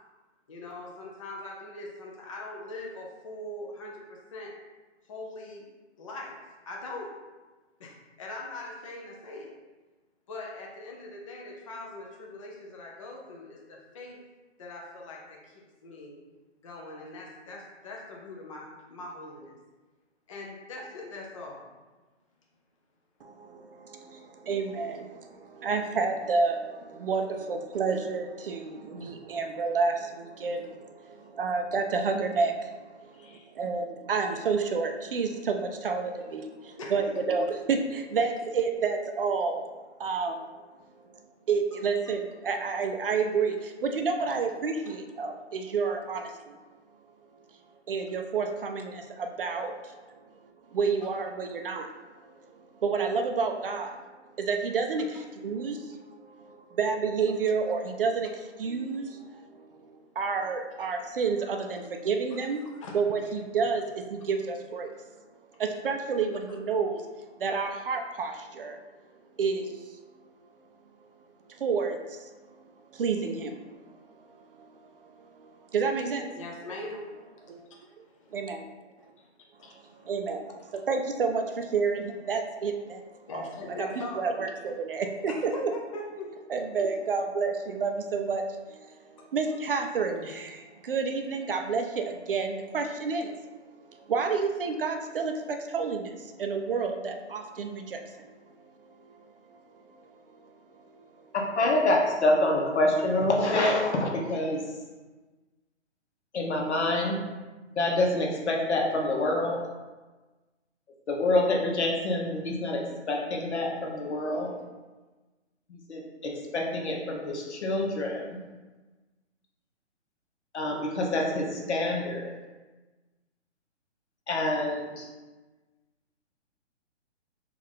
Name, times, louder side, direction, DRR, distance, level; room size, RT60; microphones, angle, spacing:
voice 1, 0.5-4.5 5.1-5.6 6.0-6.4 6.7-7.1 7.8-9.5 10.3-14.2 14.6-16.1 16.6-19.5 20.3-21.6 29.0-29.1 33.1-33.5 36.8-36.9 44.9-45.0 62.8-62.9 76.3-77.1 77.5-77.7 78.0-78.4 79.0-79.3 79.6-80.1 83.3-84.2 85.3-86.3, left 2 dB, 30° left, -1 dB, 0.4 m, -41 dB
voice 2, 23.2-40.6 41.1-41.2 41.5-46.6 47.9-50.2 50.7-54.0 54.4-62.7 62.9-64.9 65.6-67.0 67.4-68.8 69.4-70.0 71.5-72.4 72.9-76.3 77.5-77.7 78.3-78.7 79.8-83.0 83.3-83.5 83.8-83.9 84.2-85.5 86.5-98.4 98.7-99.2 99.9-100.5 101.0-101.1, right 4 dB, 50° right, 5 dB, 0.5 m, -30 dB
voice 3, 101.3-104.6 106.3-107.2 107.7-109.6 111.1-114.5 115.7-118.4 120.5-122.3 124.3-125.1, left 2 dB, 70° left, 0 dB, 1.1 m, -27 dB
4.5 x 2.5 x 3.7 m, 1.2 s
hypercardioid pair, 150°, 35 cm